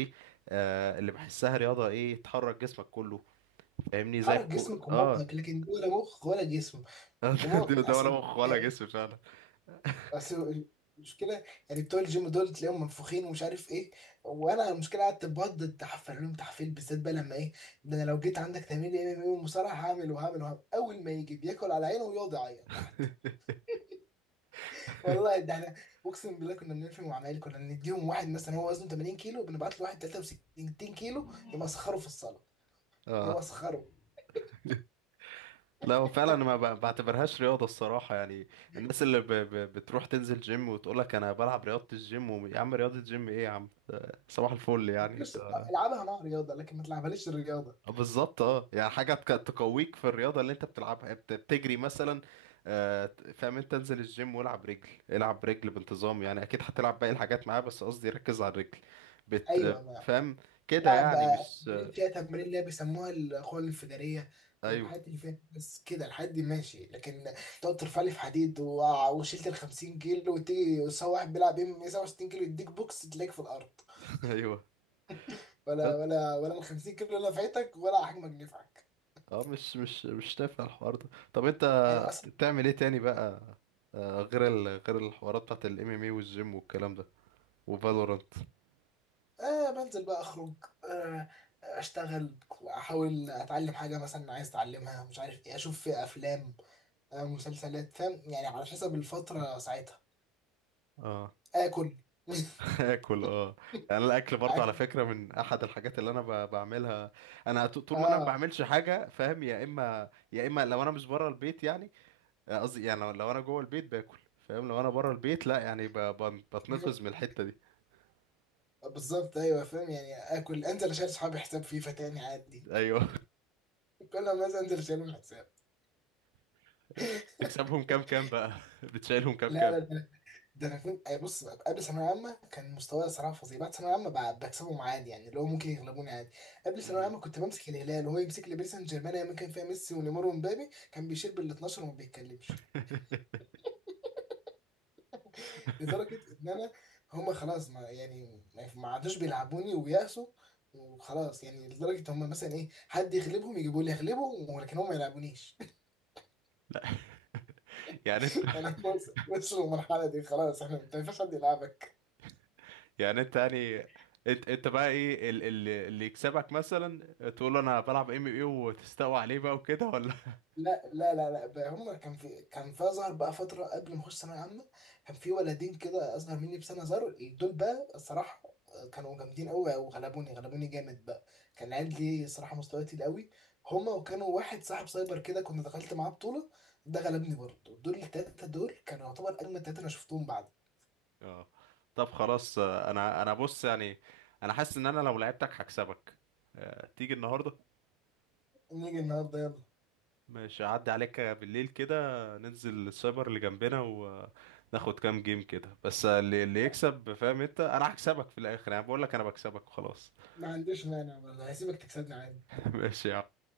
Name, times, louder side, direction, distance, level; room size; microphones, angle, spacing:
voice 1, 0.0-3.2 3.9-5.2 7.2-10.1 22.7-23.3 24.5-25.2 33.1-33.3 34.6-34.8 35.2-35.6 35.8-45.7 47.9-59.7 60.1-60.3 60.7-61.4 61.7-61.9 64.6-64.9 74.0-74.6 75.1-75.3 75.8-75.9 79.3-82.1 82.4-83.5 83.9-87.0 87.7-88.5 101.0-101.3 102.6-111.9 112.5-114.2 114.5-117.5 122.7-123.2 127.5-129.7 142.5-143.2 145.4-145.9 156.7-157.2 157.7-158.6 162.2-163.9 164.3-170.4 191.2-191.4 192.0-195.9 196.6-197.5 200.3-210.4 212.5-213.2, right 15 dB, 85° right, 0.9 m, -33 dB
voice 2, 4.2-7.1 7.4-8.1 8.4-8.7 10.1-10.6 11.0-22.9 23.7-24.0 24.7-32.4 33.2-33.8 34.3-34.5 38.7-38.9 45.1-47.7 59.5-60.0 60.8-74.1 75.1-78.6 81.9-82.2 89.4-90.5 90.8-96.8 97.1-100.0 101.5-102.0 102.3-102.6 103.7-103.8 104.5-104.6 107.9-108.3 116.7-116.9 118.8-122.7 124.1-125.4 126.9-127.5 128.1-128.3 129.5-142.5 143.6-143.7 144.0-144.1 145.3-150.3 150.7-155.7 157.9-158.0 158.2-161.9 170.6-178.4 178.7-190.4 198.7-199.6 206.6-206.7 210.4-212.4, equal, 5° right, 4.7 m, -36 dB
sound 1, 28.0-29.1 29.7-32.1 33.1-34.1, left 4 dB, 30° left, 4.7 m, -58 dB
13.0 x 5.7 x 2.6 m
supercardioid pair, 100°, 0 cm